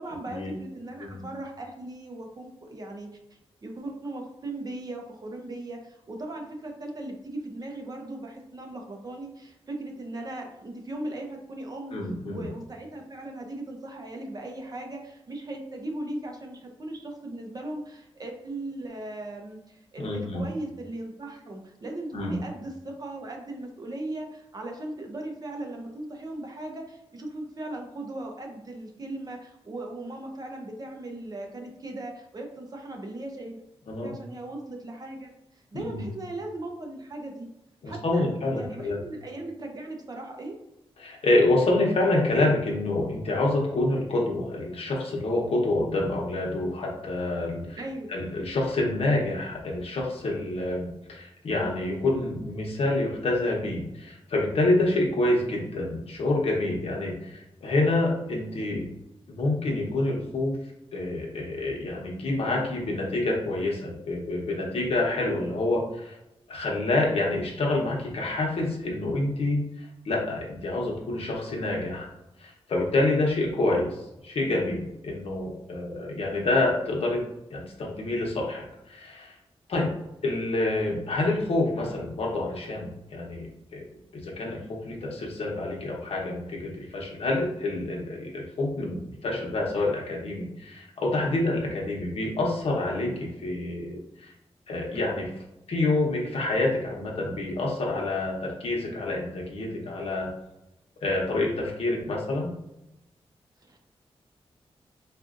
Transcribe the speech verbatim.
طبعًا بقى إمم. فكرة إن أنا أفرّح أهلي وأكون ك يعني يكونوا مبسوطين بيّا وفخورين بيّا، وطبعًا الفكرة التالتة اللي بتيجي في دماغي برضه باحس إنها ملخبطاني، فكرة إن أنا أنتِ في يوم من الأيام هتكوني أُم إمم، و إمم. وساعتها فعلًا هتيجي تنصحي عيالِك بأي حاجة، مش هيستجيبوا ليكِ عشان مش هتكوني الشخص بالنسبة لهم ال آمم، ال إمم، إمم. الكويس اللي ينصحهم، لازم تكوني إمم. قد الثقة وقد المسؤولية علشان تقدري فعلًا لمّا تنصحيهم بحاجة يشوفوكِ فعلًا قدوة وقد الكلمة و وماما فعلًا بتعمل كانت كده وهي بتنصحنا باللي هي شايفاه عشان أها. هي وصلت لحاجة، دايمًا إمم، باحس إمم. إن أنا لازم أوصل للحاجة دي، حتى وصلني فعلًا يعني باحس كلامِك. إن الأيام بترجّعني بصراحة إيه؟ آآ وصلني فعلًا كلامِك إنه أنتِ عاوزة تكوني القدوة، الشخص اللي هو قدوة قدّام أولاده، حتى ال أيوه. ال الشخص الناجح، الشخص ال يعني يكون مثال يُحتذى به، فبالتالي ده شيء كويس جدًا، شعور جميل، يعني هنا أنتِ ممكن يكون الخوف آآ آآ يعني جِه معاكِ بنتيجة كويسة، ب ب بنتيجة حلوة، اللي هو خلّاه يعني اشتغل معاكِ كحافز إنه أنتِ لأ، أنتِ عاوزة تكوني شخص ناجح، فبالتالي ده شيء كويس، شيء جميل إنه آآ يعني ده تقدري يعني تستخدميه لصالحِك. طيب ال هل الخوف مثلًا برضه علشان يعني آآ إذا كان الخوف ليه تأثير سلبي عليكِ أو حاجة من فكرة الفشل، هل ال ال ال الخوف من الفشل بقى سواء الأكاديمي أو تحديدًا الأكاديمي بيأثّر عليكِ في آآ يعني ف في يومِك، في حياتِك عامةً، بيأثّر على تركيزِك، على إنتاجيتِك، على آآ طريقة تفكيرِك مثلًا؟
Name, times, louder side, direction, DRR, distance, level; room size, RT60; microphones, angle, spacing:
voice 1, 0.0-3.1 3.6-33.6 34.0-37.5 37.9-40.6 47.8-48.1 103.6-103.8, right 2 dB, 40° right, 2 dB, 0.6 m, -38 dB
voice 2, 11.9-12.5 20.0-20.4 22.1-22.4 33.9-34.1 35.7-36.1 37.8-39.0 41.0-47.8 48.1-58.9 59.3-60.6 60.9-66.2 66.5-72.1 72.4-77.2 77.5-79.3 79.7-79.9 80.2-83.8 84.1-94.3 94.7-95.3 95.7-100.3 101.0-102.5, left 2 dB, 70° left, -2 dB, 0.9 m, -27 dB
4.1 x 2.5 x 2.5 m, 0.89 s
wide cardioid pair, 120°, 10 cm